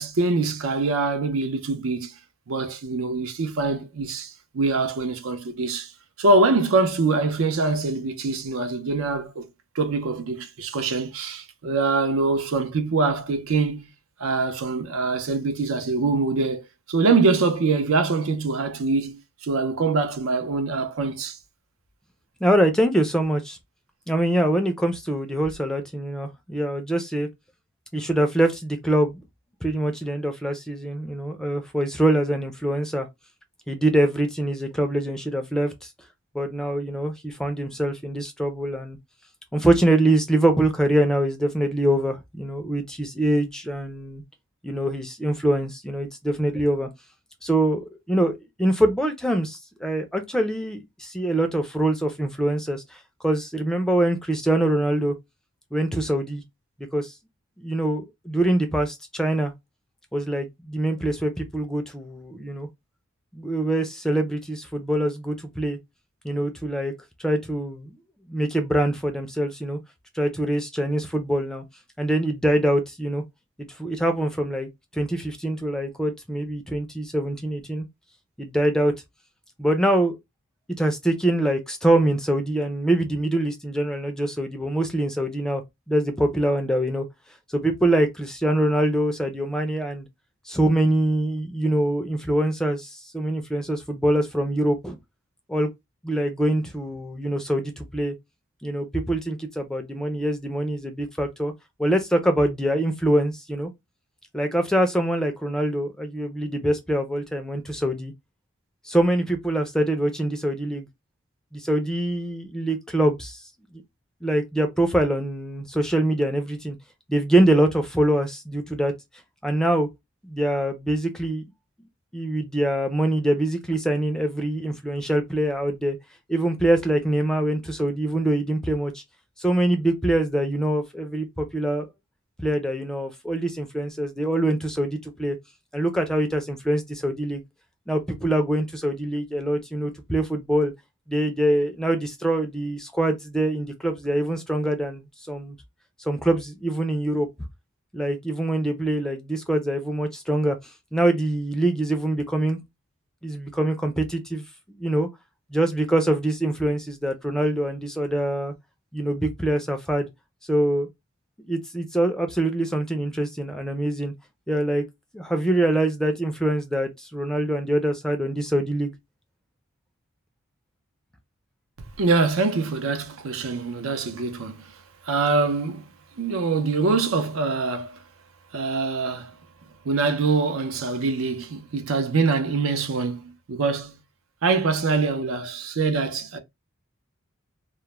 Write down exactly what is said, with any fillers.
stain his career maybe a little bit, but you know, he still find his way out when it comes to this. So when it comes to influencer and celebrities, you know, as a general of- topic of dis- discussion, uh, you know, some people have taken uh, some uh, celebrities as a role model. So let me just stop here. If you have something to add to it, so I will come back to my own uh, points. All right, thank you so much. I mean, yeah, when it comes to the whole Salah thing, you know, yeah, I'll just say he should have left the club pretty much the end of last season, you know, uh, for his role as an influencer. He did everything. He's a club legend, should have left. But now, you know, he found himself in this trouble. And unfortunately, his Liverpool career now is definitely over, you know, with his age and, you know, his influence, you know, it's definitely over. So, you know, in football terms, I actually see a lot of roles of influencers. Because remember when Cristiano Ronaldo went to Saudi, because you know during the past China was like the main place where people go to, you know, where celebrities, footballers go to play, you know, to like try to make a brand for themselves, you know, to try to raise Chinese football now. And then it died out, you know. It it happened from like twenty fifteen to like what, maybe twenty seventeen, eighteen. It died out. But now it has taken like storm in Saudi and maybe the Middle East in general, not just Saudi, but mostly in Saudi now. That's the popular one that we know. So people like Cristiano Ronaldo, Sadio Mane, and so many, you know, influencers, so many influencers, footballers from Europe, all like going to, you know, Saudi to play. You know, people think it's about the money. Yes, the money is a big factor. Well, let's talk about their influence. You know, like after someone like Ronaldo, arguably the best player of all time, went to Saudi, so many people have started watching the Saudi league. The Saudi league clubs, like their profile on social media and everything, they've gained a lot of followers due to that. And now they are basically, with their money, they're basically signing every influential player out there. Even players like Neymar went to Saudi, even though he didn't play much. So many big players that you know of, every popular player that you know of, all these influencers, they all went to Saudi to play. And look at how it has influenced the Saudi league. Now people are going to Saudi league a lot, you know, to play football. They they now destroy the squads there in the clubs. They are even stronger than some some clubs even in Europe. Like even when they play, like these squads are even much stronger. Now the league is even becoming is becoming competitive, you know, just because of these influences that Ronaldo and these other, you know, big players have had. So it's it's a- absolutely something interesting and amazing. Yeah, like have you realized that influence that Ronaldo and the others had on this Saudi league? Yeah, thank you for that question. You know, that's a great one. Um, you know, the roles of uh, uh, Ronaldo on Saudi League, it has been an immense one because I personally I would have said that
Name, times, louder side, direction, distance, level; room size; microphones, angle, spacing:
voice 1, 0.0-2.1 2.5-5.9 6.2-9.5 9.8-13.9 14.2-21.4 172.0-174.7 175.0-175.8 176.2-178.0 178.5-179.3 179.8-183.9 184.4-186.4, right 3 dB, 80° right, 0.5 m, -24 dB
voice 2, 22.4-23.6 24.1-27.3 27.9-29.2 29.6-33.1 33.7-35.9 36.3-39.0 39.5-44.2 44.6-46.9 47.4-55.1 55.7-56.4 56.9-57.1 57.6-59.5 60.1-62.7 63.3-65.8 66.2-66.9 67.2-68.0 68.3-69.8 70.1-71.6 72.0-73.2 73.6-77.9 78.4-78.9 79.6-80.2 80.8-87.1 87.5-90.1 90.5-95.0 95.5-95.7 96.0-98.1 98.6-101.5 101.8-103.7 104.3-108.1 108.8-110.9 111.5-113.4 113.7-113.8 114.2-116.8 117.1-118.9 119.4-119.9 120.2-121.4 122.1-126.0 126.3-129.0 129.4-131.9 132.4-135.4 135.7-137.4 137.9-140.7 141.1-145.6 146.0-147.3 147.9-150.6 150.9-152.6 153.2-155.1 155.5-158.5 158.9-160.1 160.5-160.9 161.4-164.1 164.5-164.8 165.1-168.9, right 1 dB, 5° left, 0.4 m, -24 dB
2.3 x 2.0 x 3.0 m
head